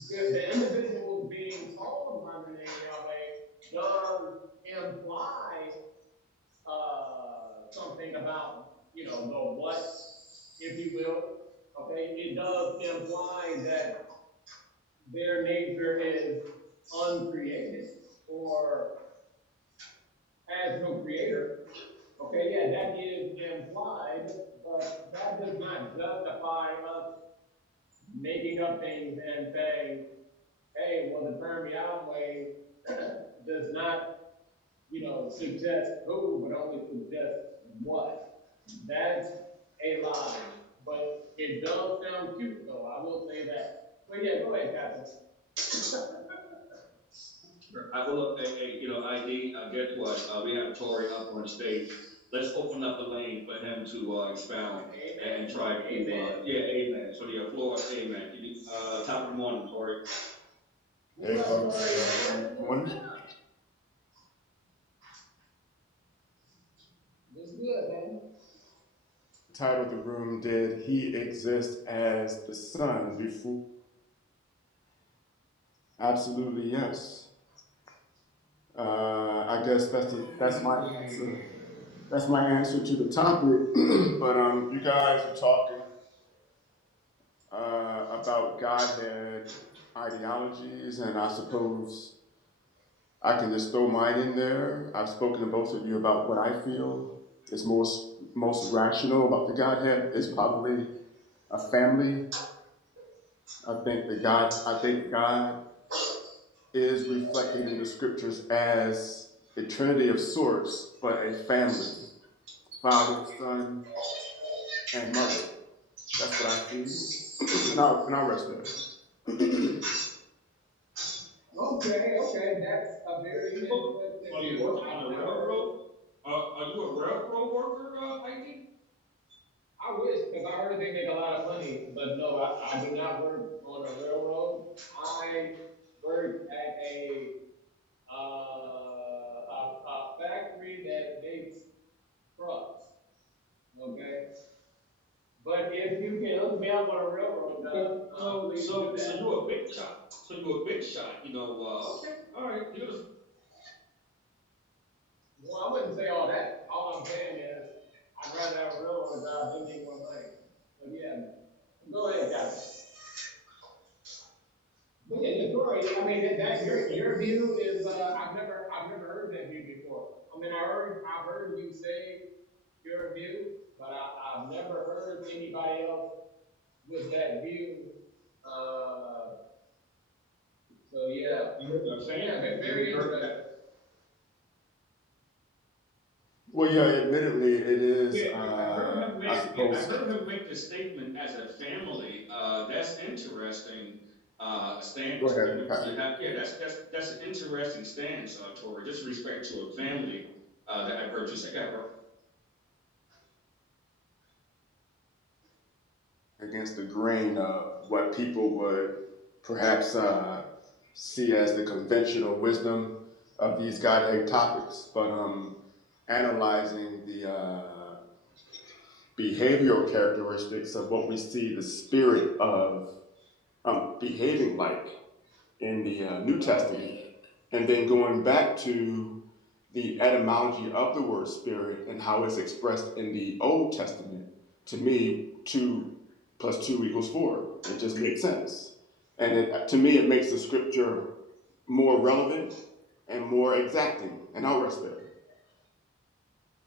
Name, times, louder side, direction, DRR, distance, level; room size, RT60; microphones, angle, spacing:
voice 1, 0.0-3.3 3.7-4.3 4.6-5.7 6.6-8.6 8.9-11.3 11.7-13.9 14.5-14.6 15.0-16.5 16.9-17.9 18.3-18.8 19.8-19.9 20.5-21.8 22.2-24.4 24.6-27.0 28.0-30.0 30.7-32.5 32.8-34.0 34.9-37.3 37.6-38.1 38.7-39.2 39.8-40.6 40.9-41.0 41.4-43.7 44.1-45.1 45.6-46.4 46.7-46.8 47.1-47.5 50.0-50.3 51.1-51.2 51.9-52.0 54.9-56.3 57.8-57.9 58.7-59.1 60.0-60.3 61.2-63.2 65.0-65.2 67.3-68.6 80.2-82.2 88.8-88.9 89.4-89.9 98.6-98.7 100.3-100.4 101.6-101.7 102.3-102.4 103.0-103.1 103.5-103.6 104.5-104.8 105.9-106.4 107.1-107.7 109.5-109.6 111.3-111.4 111.7-112.0 112.9-113.1 113.8-115.4 116.0-117.8 118.6-118.9 119.8-120.1 120.9-125.6 129.8-135.6 136.0-137.3 138.1-141.4 142.4-142.6 143.7-144.2 145.4-149.2 151.8-152.0 153.5-153.7 155.4-157.7 158.1-160.3 160.8-161.3 161.8-163.3 164.0-164.2 165.0-170.0 170.3-172.2 172.8-173.4 173.8-176.0 176.8-177.9 178.4-179.3 180.9-181.5 182.0-183.2 218.5-218.6 226.4-226.8 237.6-237.7, equal, 85° right, -6 dB, 1.1 m, -33 dB
voice 2, 47.7-51.9 52.3-54.8 55.2-59.9 123.5-123.9 124.3-125.7 126.2-128.6 147.7-149.9 150.2-153.0 165.6-165.8 166.8-167.2 181.2-183.3 188.1-188.3 188.5-193.9 194.4-200.2 200.7-201.8, left 1 dB, 30° right, -8 dB, 0.8 m, -34 dB
voice 3, 61.2-62.9 69.5-73.6 76.0-77.2 78.7-81.4 82.1-85.8 87.5-89.4 89.9-92.1 93.2-97.1 97.5-100.9 101.5-102.2 103.6-105.6 106.7-109.2 109.6-111.9 112.8-113.8 114.9-115.4 116.4-117.0 117.4-118.6 119.3-119.8 186.5-189.9 195.2-195.9 206.4-208.9 209.4-210.4 211.0-212.9 213.4-215.5 216.1-218.0 218.7-218.8 219.2-222.8 223.6-224.9 225.6-227.0 227.5-229.1 229.7-234.2 234.7-235.1 235.5-235.8 236.4-238.7 239.2-241.0 241.7-242.5 243.1-245.0, left 1 dB, 20° left, 2 dB, 0.3 m, -28 dB
2.4 x 2.3 x 3.0 m, 0.83 s
head